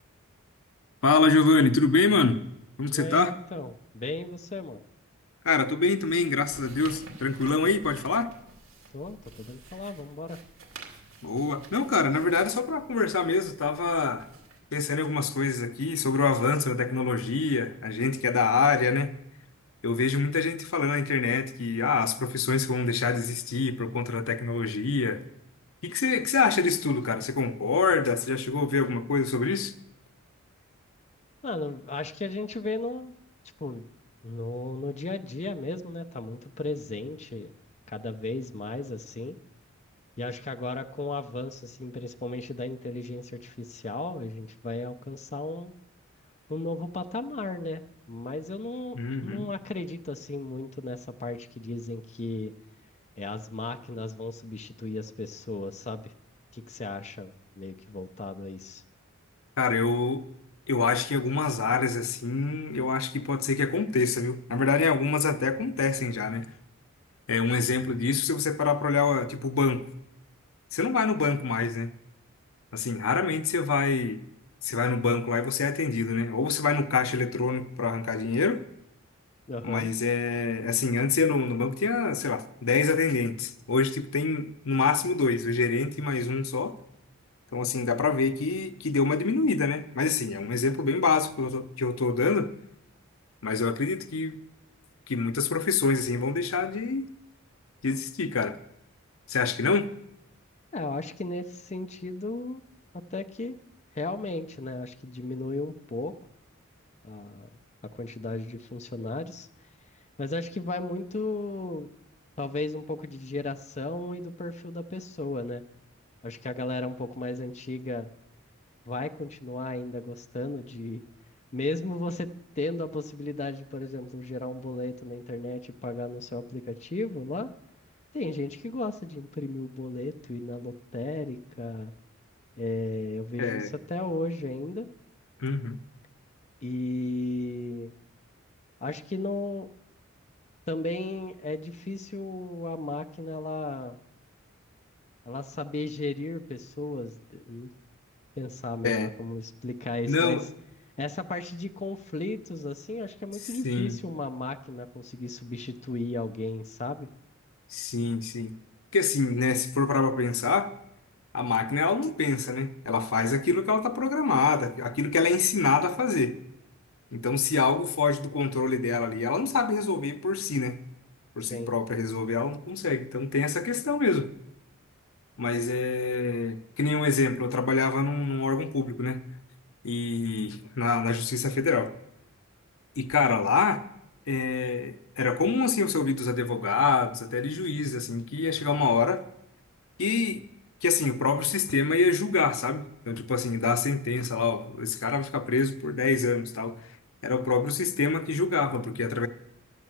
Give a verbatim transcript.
Fala, Giovanni, tudo bem, mano? Como que E você aí, tá? Vitão? Bem você, mano? Cara, tô bem também, graças a Deus. Tranquilão aí, pode falar? Tô, tô podendo falar, vambora. Boa. Não, cara, na verdade é só pra conversar mesmo. Tava pensando em algumas coisas aqui sobre o avanço da tecnologia, a gente que é da área, né? Eu vejo muita gente falando na internet que ah, as profissões vão deixar de existir por conta da tecnologia. O que que você, que você acha disso tudo, cara? Você concorda? Você já chegou a ver alguma coisa sobre isso? Mano, acho que a gente vê no, tipo, no, no dia a dia mesmo, né? Tá muito presente, cada vez mais assim. E acho que agora com o avanço, assim, principalmente da inteligência artificial, a gente vai alcançar um, um novo patamar, né? Mas eu não, não Uhum. acredito, assim, muito nessa parte que dizem que é, as máquinas vão substituir as pessoas, sabe? O que que você acha meio que voltado a isso? Cara, eu, eu acho que em algumas áreas, assim, eu acho que pode ser que aconteça, viu? Na verdade, em algumas até acontecem já, né? É um exemplo disso, se você parar para olhar, tipo, o banco. Você não vai no banco mais, né? Assim, raramente você vai, você vai no banco lá e você é atendido, né? Ou você vai no caixa eletrônico para arrancar dinheiro, Aham. mas é, assim, antes você no, no banco tinha, sei lá, dez atendentes. Hoje, tipo, tem no máximo dois, o gerente e mais um só. Então, assim, dá pra ver que, que deu uma diminuída, né? Mas, assim, é um exemplo bem básico que eu tô, que eu tô dando, mas eu acredito que, que muitas profissões, assim, vão deixar de, de existir, cara. Você acha que não? É, eu acho que nesse sentido, até que realmente, né? Acho que diminui um pouco a, a quantidade de funcionários, mas acho que vai muito, talvez um pouco de geração e do perfil da pessoa, né? Acho que a galera um pouco mais antiga vai continuar ainda gostando de, mesmo você tendo a possibilidade de, por exemplo, gerar um boleto na internet e pagar no seu aplicativo lá, tem gente que gosta de imprimir o boleto, ir na lotérica, é, eu vejo isso É. até hoje ainda. Uhum. E acho que não, também é difícil a máquina ela, ela saber gerir pessoas, não pensar melhor É. como explicar isso, mas Não, essa parte de conflitos, assim, acho que é muito difícil sim, uma máquina conseguir substituir alguém, sabe? sim, sim. Porque assim, né, se for parar pra pensar, a máquina ela não pensa, né? Ela faz aquilo que ela tá programada, aquilo que ela é ensinada a fazer. Então, se algo foge do controle dela ali, ela não sabe resolver por si, né? Por si Sim. própria resolver, ela não consegue. Então, tem essa questão mesmo. Mas é que nem um exemplo, eu trabalhava num, num órgão público, né? E na, na Justiça Federal. E, cara, lá é, era comum, assim, você ouvir dos advogados, até de juízes, assim, que ia chegar uma hora e que, assim, o próprio sistema ia julgar, sabe? Então, tipo assim, dar a sentença lá, ó, esse cara vai ficar preso por dez anos, tal. Era o próprio sistema que julgava, porque através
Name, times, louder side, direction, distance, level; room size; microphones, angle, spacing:
voice 1, 1.0-2.4 2.8-3.3 5.4-8.3 11.2-14.3 14.7-19.2 19.8-25.2 25.8-29.7 49.0-49.5 59.6-60.3 60.7-66.5 67.3-69.9 70.7-71.9 72.7-74.2 74.6-78.6 79.6-86.8 87.5-92.5 93.4-94.4 95.1-97.1 97.8-98.6 99.3-99.9 133.4-133.7 135.4-135.8 148.8-149.1 150.1-150.4 153.6-153.9 157.7-158.5 158.9-160.7 161.3-166.3 167.1-170.8 171.4-174.3 175.4-179.2 179.8-181.9 183.0-183.8 184.3-189.2 190.0-190.4 190.8-196.8 197.2-199.3, left 4 dB, 80° left, 0.7 m, -26 dB
voice 2, 2.9-4.8 8.9-10.4 31.4-33.1 33.6-33.9 34.2-37.5 37.9-39.4 40.2-45.7 46.5-47.8 48.1-52.5 53.2-56.1 56.5-58.8 79.5-79.9 100.7-102.6 103.1-103.6 103.9-106.1 107.0-107.5 107.9-109.5 110.2-111.9 112.4-115.6 116.2-118.1 118.9-121.0 121.5-127.5 128.1-131.9 132.6-133.6 133.9-134.9 136.6-137.9 138.8-139.7 140.7-144.0 145.3-147.7 148.4-150.4 151.0-157.1 171.4-171.7, left 2 dB, 35° left, 0.6 m, -35 dB
sound 1, 6.0-14.6, right 3 dB, 75° right, 2.3 m, -50 dB
12.0 x 8.2 x 7.7 m
head